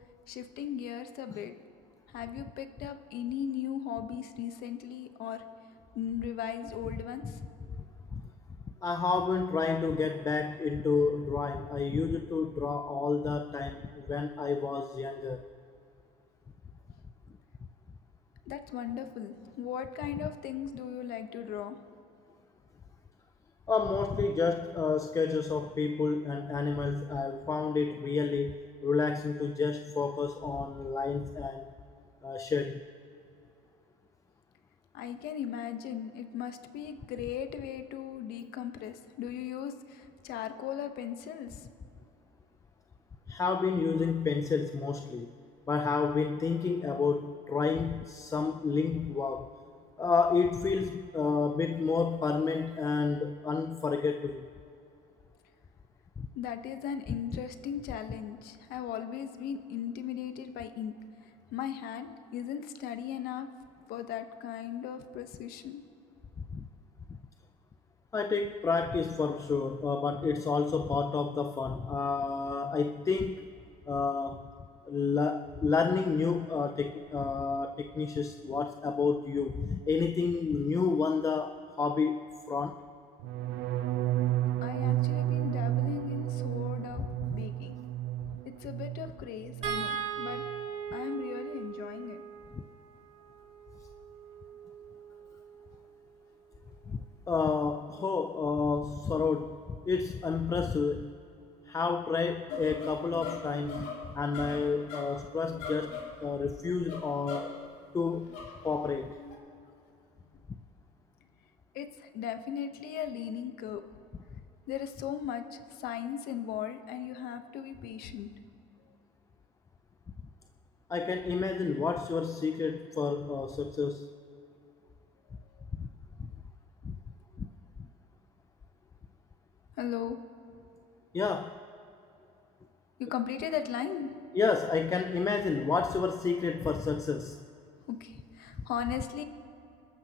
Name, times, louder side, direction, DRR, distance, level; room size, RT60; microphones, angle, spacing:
voice 1, 0.3-1.5 2.1-5.4 5.9-7.4 18.5-21.8 34.9-41.7 56.3-60.9 61.5-63.5 63.9-65.8 78.5-78.6 78.9-79.0 84.6-87.0 87.3-87.7 88.5-90.4 90.9-92.2 111.7-113.8 114.7-118.3 129.8-130.2 133.0-134.1 137.9-139.2, left 9 dB, 65° left, 8 dB, 1.0 m, -37 dB
voice 2, 8.8-15.4 23.7-31.7 32.2-32.8 43.3-45.3 45.7-49.5 50.0-54.5 56.2-56.3 66.5-66.7 68.1-73.5 73.9-74.5 74.8-82.8 87.0-87.4 96.9-97.0 97.3-101.2 101.7-103.9 104.1-107.5 107.9-108.4 108.6-109.2 120.9-124.1 125.8-125.9 126.2-126.3 126.8-127.0 127.4-127.5 127.8-127.9 131.1-131.6 134.3-137.4, left 5 dB, 20° left, 7 dB, 0.4 m, -30 dB
sound 1, 83.2-89.1 89.4-89.9 90.2-90.6, right 14 dB, 75° right, 0.7 m, -32 dB
sound 2, 89.6-95.9 97.5-97.6 98.0-98.2, right 7 dB, 40° right, 3.2 m, -40 dB
sound 3, 102.5-107.7 108.2-108.7 109.1-109.4, left 4 dB, 85° left, 2.6 m, -41 dB
25.0 x 13.0 x 2.9 m, 2.8 s
cardioid pair, 130°, 17 cm